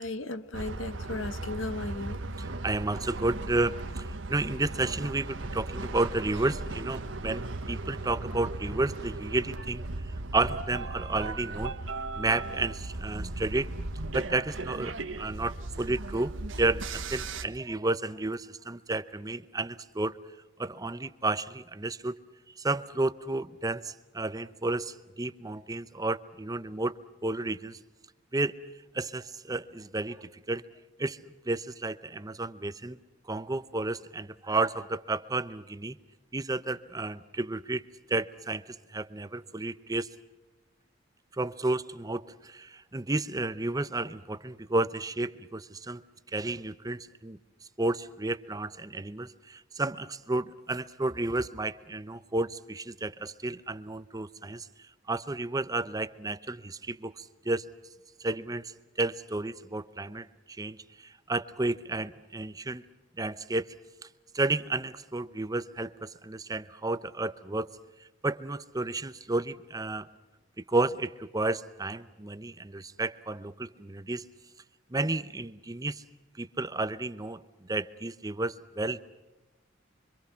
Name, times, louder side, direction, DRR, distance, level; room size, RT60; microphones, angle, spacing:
voice 1, 0.0-2.2, left 2 dB, 80° left, 12 dB, 1.2 m, -35 dB
sound 1, 0.5-17.4, right 2 dB, 85° right, 1.4 m, -37 dB
voice 2, 2.4-9.9 10.3-11.8 12.2-13.7 14.1-20.2 20.6-22.2 22.6-27.8 28.3-28.6 28.9-30.6 31.0-31.2 31.4-33.0 33.3-36.0 36.3-40.1 41.3-46.0 46.3-47.4 47.8-54.7 55.1-57.7 58.2-62.8 63.2-63.7 64.3-67.7 68.2-70.1 70.6-74.3 74.9-76.0 76.4-79.1, right 2 dB, 20° right, 13 dB, 0.7 m, -32 dB
26.0 x 25.5 x 5.8 m, 1.2 s
head